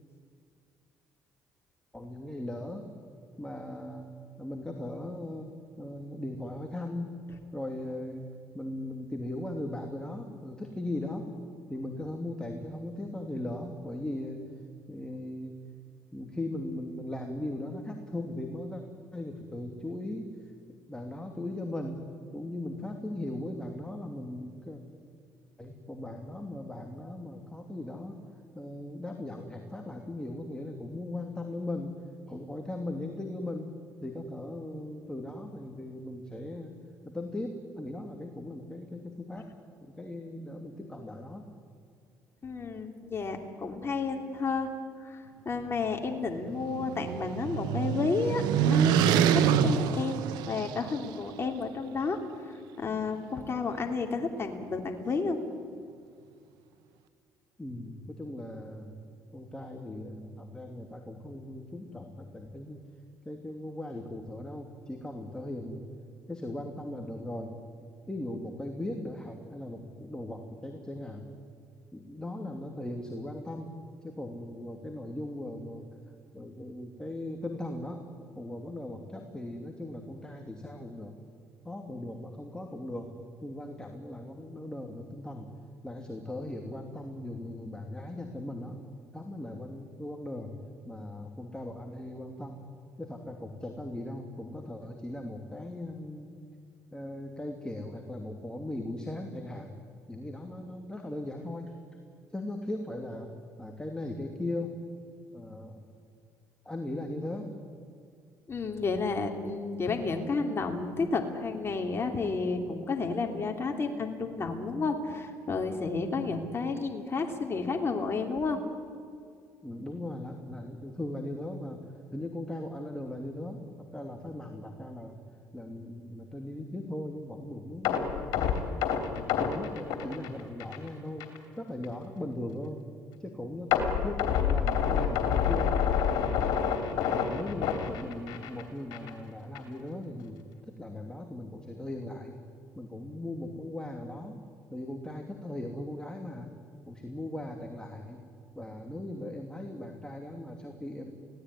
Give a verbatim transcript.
Còn những ngày lỡ mà mình có thể uh, điện thoại hỏi thăm, rồi uh, mình, mình tìm hiểu qua người bạn người đó thích cái gì đó thì mình có thể mua tặng, chứ không có thiết có ngày lỡ. Bởi vì uh, khi mình mình mình làm cái điều đó nó khắc thương thì mới có hay được tự chú ý bạn đó, chú ý cho mình, cũng như mình phát tín hiệu với bạn đó là mình một bạn đó mà bạn đó mà có cái gì đó uh, đáp nhận hoặc phát lại tín hiệu, có nghĩa là cũng muốn quan tâm đến mình, cũng hỏi thăm mình, nhắn tin với mình, thì có thể từ đó thì, thì mình sẽ tính tiếp. Anh nghĩ đó là cái cũng là một cái cái, cái phương pháp cái để mình tiếp cận bạn đó. Ừ, dạ cũng hay anh Thơ. À, mà em định mua tặng bạn đó một cái ví á, nó có em và có hình của em ở trong đó. À, con trai bọn anh thì có thích tặng được tặng ví không? Ừ, nói chung là con trai thì thật ra người ta cũng không chú trọng phải tặng cái cái cái quà gì cụ thể đâu, chỉ cần thể hiện cái sự quan tâm là được rồi. Ví dụ một cái viết để học hay là một đồ vật cái chẳng hạn, đó là nó thể hiện sự quan tâm, chứ còn vào cái nội dung và, và, và, và cái tinh thần đó, còn vào vấn đề vật chất thì nói chung là con trai thì sao cũng được, có cũng được mà không có cũng được, nhưng quan trọng là vấn đề là tinh thần, là cái sự thể hiện quan tâm dù người bạn gái dành cho mình đó, đó mới là vấn cái vấn đề mà con trai bọn anh hay quan tâm. Chứ thật ra cũng chẳng có gì đâu, cũng có thể chỉ là một cái uh, cây kẹo hoặc là một ổ mì buổi sáng chẳng hạn, những cái đó nó, nó rất là đơn giản thôi, chứ nó thiết phải là, là cái này cái kia. Uh, anh nghĩ là như thế. Ừ, vậy là chị bác những cái hành động thiết thực hàng ngày á, thì cũng có thể làm cho trái tim anh rung động đúng không? Rồi sẽ có những cái nhìn khác, suy nghĩ khác vào bọn em đúng không? Ừ, đúng rồi, là, là thường là như thế, và hình như con trai của anh là đều là như thế. Thật ra là phải mạnh, thật ra là là, là trên lý thuyết thôi, nhưng vẫn đủ chỉ là cái động nhỏ thôi, rất là nhỏ, rất bình thường thôi, chứ cũng như thiết là một người mà đã làm như thế thì mình thích làm bạn đó thì mình cũng sẽ thể hiện lại, mình cũng mua một món quà nào đó, vì con trai thích thể hiện hơn con gái mà, cũng sẽ mua quà tặng lại. Và nếu như mà em thấy bạn trai đó mà sau khi em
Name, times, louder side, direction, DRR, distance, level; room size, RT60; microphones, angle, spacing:
voice 1, 1.9-2.9 3.4-4.1 4.4-5.5 5.8-7.1 7.5-8.2 8.5-11.3 11.7-14.4 14.9-15.5 16.1-18.8 19.1-20.3 20.9-22.0 22.3-24.8 25.6-28.2 28.5-31.9 32.3-33.7 34.0-36.7 37.0-39.4 39.8-41.5 57.6-58.9 59.3-62.8 63.2-65.8 66.3-67.5 68.1-71.3 71.9-73.7 74.0-75.8 76.3-78.0 78.3-81.1 81.6-83.1 83.4-85.5 85.8-88.8 89.1-90.5 90.8-92.6 93.0-96.3 96.9-99.8 100.1-101.7 102.3-103.3 103.6-104.7 105.3-105.8 106.6-107.5 116.1-116.4 119.6-121.8 122.1-123.6 123.9-125.2 125.5-128.6 129.2-131.2 131.6-132.8 133.2-135.7 136.0-136.4 137.1-140.4 140.8-142.3 142.8-144.4 144.7-146.5 146.9-148.2 148.6-151.1, left 1 dB, 10° left, 3 dB, 2.8 m, -38 dB
voice 2, 42.4-44.7 45.0-50.2 50.5-55.4 108.5-118.6, left 4 dB, 35° left, 3 dB, 3.0 m, -31 dB
sound 1, 46.3-51.1, right 9 dB, 80° right, 1.4 m, -26 dB
sound 2, 127.8-130.9 131.2-131.4 131.8-131.9 133.7-138.6 138.9-139.1 139.5-139.6, left 8 dB, 75° left, 3.1 m, -28 dB
23.5 x 17.0 x 9.9 m, 2.3 s
supercardioid pair, 70°, 7 cm